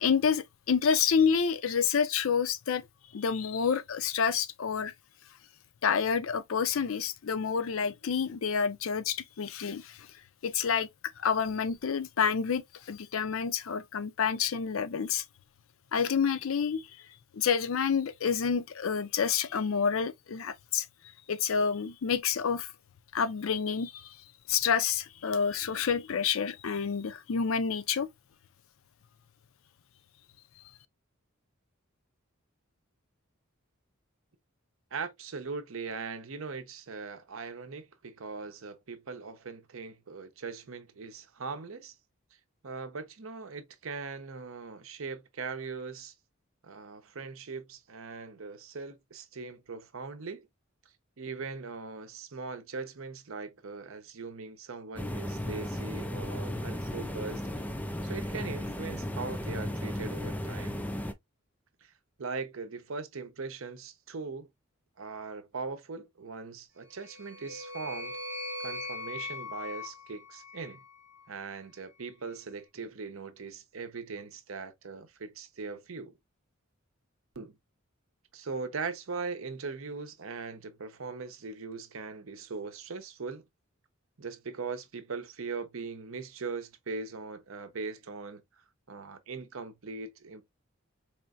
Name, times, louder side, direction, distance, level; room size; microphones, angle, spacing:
voice 1, 0.0-2.8 3.1-4.9 5.8-10.1 10.4-10.9 11.2-15.2 15.9-16.8 17.3-20.9 21.3-22.7 23.1-24.2 24.5-28.1, left 6 dB, 70° left, 0.5 m, -28 dB
voice 2, 34.9-41.9 42.6-46.1 46.6-50.5 51.2-57.4 58.0-60.8 61.8-61.9 62.2-64.5 65.0-68.2 68.6-70.8 71.3-76.1 77.4-77.6 78.3-83.4 84.2-88.4 88.9-90.5, right 4 dB, 70° right, 0.7 m, -40 dB
sound 1, 55.0-61.1, left 1 dB, 10° left, 0.4 m, -35 dB
sound 2, 66.9-71.3, left 2 dB, 40° left, 3.2 m, -40 dB
4.3 x 3.1 x 2.4 m
head